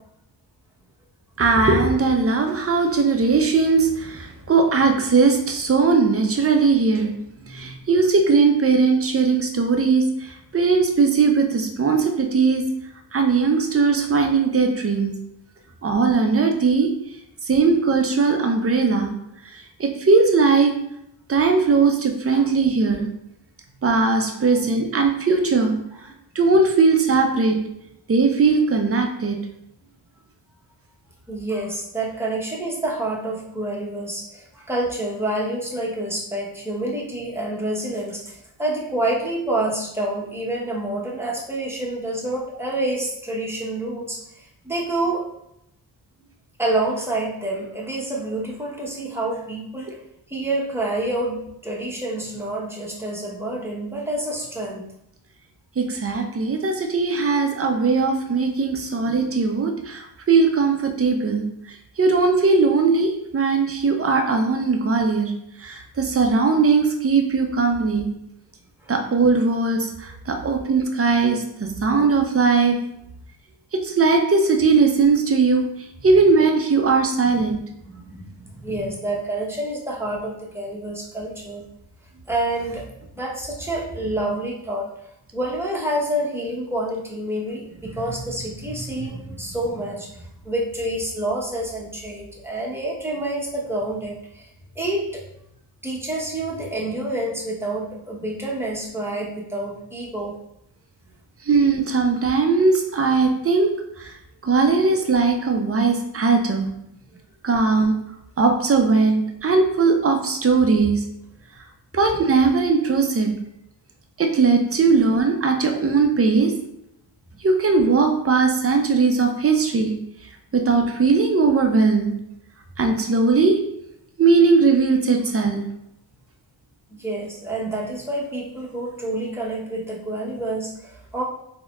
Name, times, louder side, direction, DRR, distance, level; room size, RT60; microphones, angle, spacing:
voice 1, 1.4-7.1 7.5-12.7 13.1-15.1 15.8-16.9 17.5-19.1 19.5-20.7 21.3-23.1 23.8-25.7 26.3-27.6 28.1-29.4 55.8-65.3 65.6-68.1 68.9-72.8 73.7-75.7 76.0-77.6 101.5-104.1 104.4-106.7 107.4-108.0 108.4-111.0 111.9-113.3 114.2-116.5 117.4-119.9 120.5-122.1 122.8-123.6 124.2-125.6, right 4 dB, 30° right, 4 dB, 0.6 m, -19 dB
voice 2, 7.4-7.8 22.3-22.5 31.3-45.2 46.6-50.0 50.3-54.8 68.8-68.9 76.0-76.1 77.8-81.6 82.3-82.9 83.1-84.9 85.3-94.5 94.7-95.3 95.8-100.3 112.0-112.1 126.9-131.2, right 1 dB, 5° right, -4 dB, 1.0 m, -28 dB
4.1 x 2.9 x 2.4 m, 0.79 s
cardioid pair, 55°, 44 cm